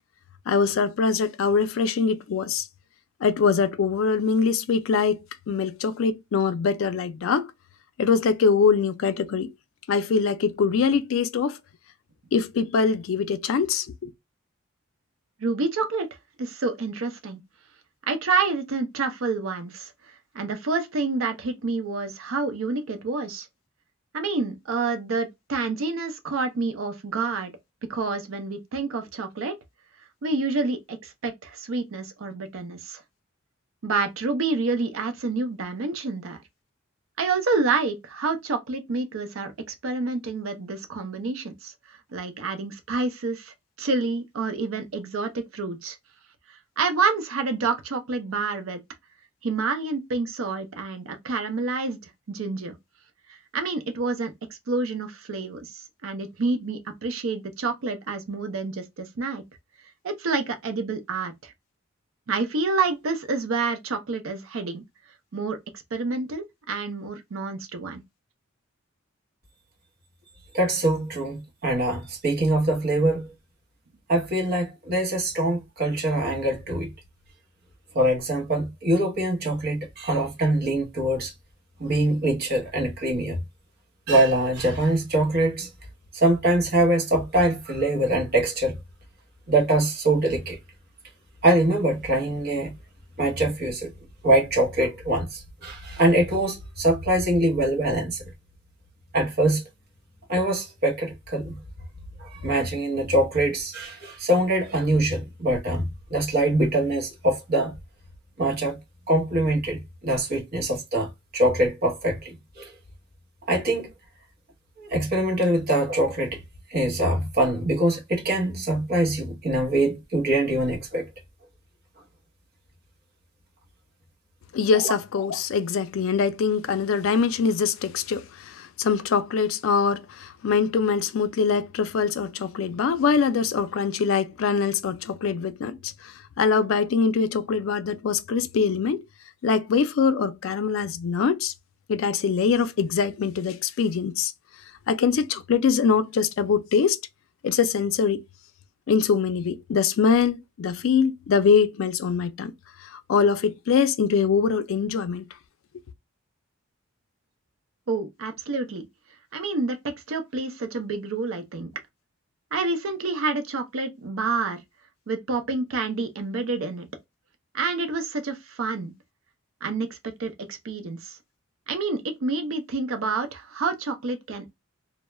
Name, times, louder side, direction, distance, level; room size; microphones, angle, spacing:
voice 1, 0.5-2.6 3.2-5.2 5.5-7.5 8.0-9.5 9.9-11.6 12.3-14.1 124.5-139.0 139.4-141.5 141.9-144.3 144.9-147.0 147.4-148.2 148.9-152.5 152.8-155.2, left 6 dB, 70° left, 0.3 m, -23 dB
voice 2, 15.4-16.1 16.4-17.4 18.1-19.9 20.3-23.5 24.1-27.5 27.9-29.6 30.2-33.0 33.8-36.4 37.2-41.7 42.1-46.0 46.8-48.8 49.4-52.0 52.3-52.7 53.3-54.3 54.7-59.4 60.0-61.5 62.3-64.8 65.3-65.6 65.9-68.0 157.9-158.9 159.3-161.7 162.5-164.6 165.1-166.9 167.5-168.9 169.6-171.2 171.7-174.5, right 3 dB, 75° right, 0.5 m, -28 dB
voice 3, 70.5-73.3 74.1-76.9 77.9-81.3 81.8-83.4 84.1-85.7 86.1-88.8 89.5-90.6 91.4-92.7 93.2-93.9 94.2-98.2 99.1-99.6 100.3-101.6 102.2-107.7 108.4-108.8 109.1-112.7 113.5-113.9 114.8-116.4 116.7-121.1, right 1 dB, 45° right, 0.8 m, -23 dB
2.2 x 2.0 x 3.0 m
head